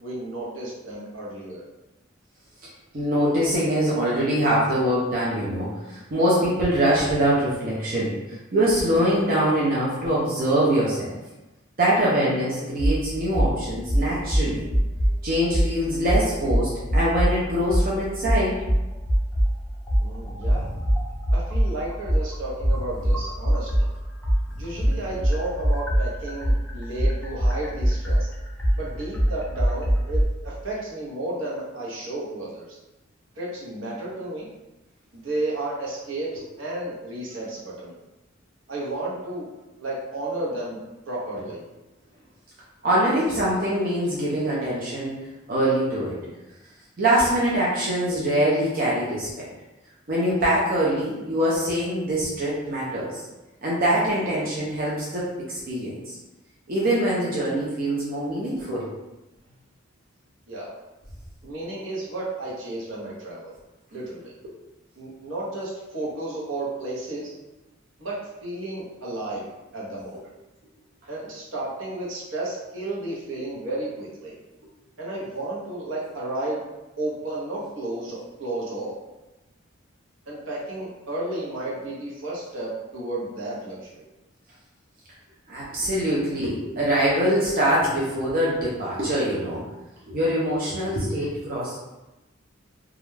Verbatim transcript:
Noticing is already half the work done, you know. Most people rush without reflection. You are slowing down enough to observe yourself. That awareness creates new options naturally. Change feels less forced, and when it grows from inside, Mm, yeah, I feel lighter just talking about this, honestly. Usually I joke about packing late to hide the stress, but deep that down, it affects me more than I show to others. Trips matter to me. They are escapes and resets button. I want to like honor them properly. honoring something means giving attention early to it. Last minute actions rarely carry respect. When you pack early, you are saying this trip matters, and that intention helps the experience, even when the journey feels more meaningful. Yeah, meaning is what I chase when I travel, literally. N- Not just photos or places, but feeling alive at the moment. And starting with stress kill the feeling very quickly. And I want to like arrive open, not closed closed off. And packing early might be the first step toward that luxury. Absolutely. Arrival starts before the departure, you know. Your emotional state cross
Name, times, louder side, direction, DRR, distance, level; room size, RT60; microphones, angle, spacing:
voice 1, 0.0-1.6 20.0-20.7 21.3-23.9 24.6-28.3 28.8-32.8 33.4-34.5 35.2-37.9 38.7-39.5 39.8-40.8 41.1-41.6 60.5-60.7 61.4-63.5 63.9-64.3 65.0-67.3 68.0-68.1 68.4-69.4 69.7-70.2 71.1-74.3 75.0-76.6 77.0-78.9 80.3-84.0, right 2 dB, 75° right, -5 dB, 0.8 m, -32 dB
voice 2, 2.9-11.2 11.8-14.6 15.2-18.6 20.6-20.7 42.8-45.1 45.5-46.2 47.0-49.5 50.1-53.2 53.6-56.2 56.7-58.9 85.5-89.6 90.1-91.8, right 1 dB, 45° right, -6 dB, 0.5 m, -23 dB
sound 1, 12.8-13.0 13.3-13.5 13.9-15.1 15.5-15.7 16.1-17.3 17.7-17.9 18.2-19.5 19.9-23.9 24.2-30.2, equal, 10° left, 0.5 m, -21 dB
2.4 x 2.1 x 3.1 m, 1.0 s
head